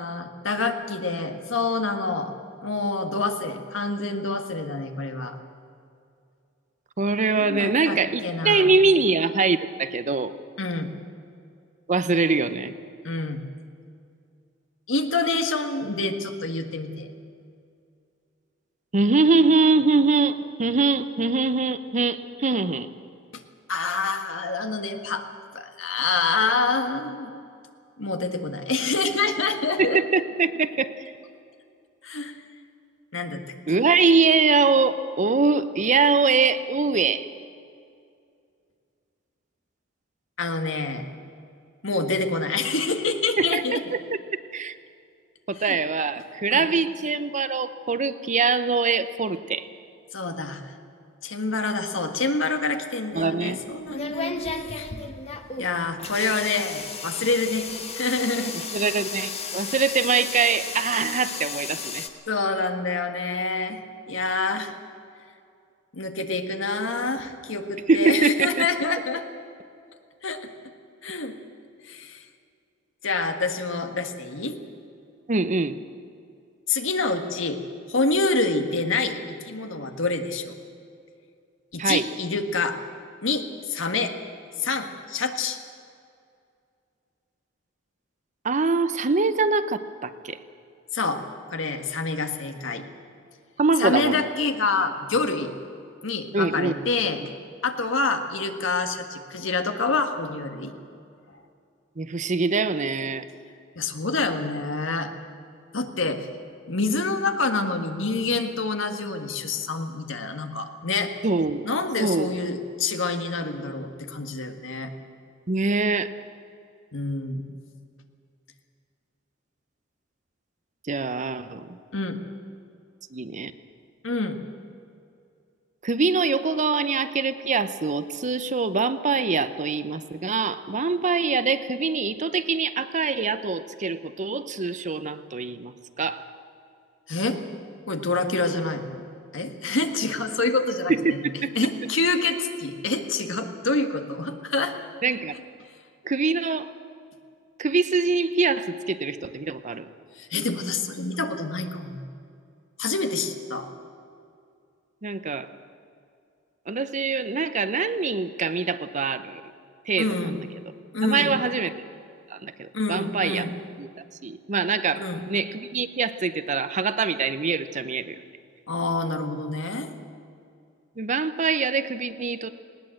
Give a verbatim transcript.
打楽器で、そうなの。もう、ど忘れ。完全ど忘れだね、これは。これはね、なんか一回耳には入るんだけど、うん。忘れるよね。うん。イントネーションでちょっと言ってみて。あー、あのね、パッ、あー、もう出てこない。なんだったっけ。うわいえやお、おう、やおえ、おうえ。あのね、もう出てこない。答えは、クラビチェンバロコルピアノエフォルテ。そうだ。チェンバロだ、そう。チェンバロから来てんだよね。いやー、これはね、忘れるね。忘れるね。忘れて毎回、あーって思い出すね。そうなんだよね。いやー、抜けていくなー、記憶って。じゃあ、私も出していい？うんうん。次のうち、哺乳類でない生き物はどれでしょう？ いち、はい、イルカ。に、サメ。さん、シャチ。あー、サメじゃなかったっけ？そう、これ、サメが正解。サメだけが魚類に分かれて、うんうん、あとはイルカ、シャチ、クジラとかは哺乳類。不思議だよね。いや、そうだよね。だって水の中なのに人間と同じように出産みたいな、なんかね、うん、なんでそういう違いになるんだろうって感じだよね。ねえ。うん。じゃあ、うん。次ね。うん。首の横側に開けるピアスを通称ヴァンパイアと言いますが、ヴァンパイアで首に意図的に赤い跡をつけることを通称何と言いますか？え？これドラキュラじゃないの？え？違う、そういうことじゃなくて、え、吸血鬼？え？違う、どういうこと？なんか首の首筋にピアスつけてる人って見たことある？え、でも私それ見たことないかも。初めて知った。なんか私なんか何人か見たことある程度なんだけど、うん、名前は初めてなんだけど、うん、ヴァンパイアって言ったし、うん、まあなんかね、うん、首にピアスついてたら歯型みたいに見えるっちゃ見えるよね。ああ、なるほどね。ヴァンパイアで首に意図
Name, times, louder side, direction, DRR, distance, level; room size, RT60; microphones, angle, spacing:
voice 1, 0.0-2.3 2.6-5.4 7.3-8.7 10.6-10.9 13.0-13.4 14.9-17.1 23.3-23.4 23.7-25.2 25.5-27.4 28.0-30.0 32.0-32.3 33.1-33.4 40.4-41.0 41.8-44.0 45.6-45.8 46.5-46.7 50.1-50.7 51.2-54.9 55.6-57.7 57.9-58.5 62.3-63.8 64.1-64.7 65.9-69.2 70.2-70.5 71.0-71.3 71.8-72.2 73.0-74.6 76.7-77.6 77.9-79.2 79.5-80.6 81.7-82.8 83.2-84.1 84.6-85.6 90.9-91.2 91.5-92.9 93.8-95.5 96.0-97.2 97.6-100.7 103.7-105.1 105.7-106.3 106.7-111.1 111.6-114.9 116.9-117.5 121.9-122.2 124.0-124.4 137.1-137.4 137.9-139.0 139.3-141.2 141.5-144.7 150.2-152.1 152.8-153.7 160.0-160.4 160.9-161.4 162.7-163.5 165.0-165.2 168.7-169.9, left 3 dB, 85° left, 6 dB, 1.7 m, -27 dB
voice 2, 7.0-10.3 11.9-12.7 18.9-22.9 29.8-30.9 33.7-37.3 43.4-43.6 44.5-44.8 45.5-49.7 53.1-53.6 58.7-62.1 67.9-68.3 68.6-68.7 75.3-75.8 81.8-82.1 88.4-90.4 93.6-94.3 96.3-96.8 102.0-103.3 111.2-111.7 112.0-112.4 115.5-116.1 120.9-121.7 123.1-123.5 125.8-136.3 140.9-141.5 145.0-145.4 146.0-146.7 147.6-149.9 155.0-155.5 156.7-159.4 159.9-160.3 161.0-161.8 162.3-163.5 163.8-163.9 164.2-168.1 171.0-172.5, right 4 dB, 40° right, 12 dB, 0.8 m, -23 dB
sound 1, 53.1-62.1, left 5 dB, 35° left, 1.3 m, -34 dB
19.5 x 18.5 x 7.8 m, 2.4 s
head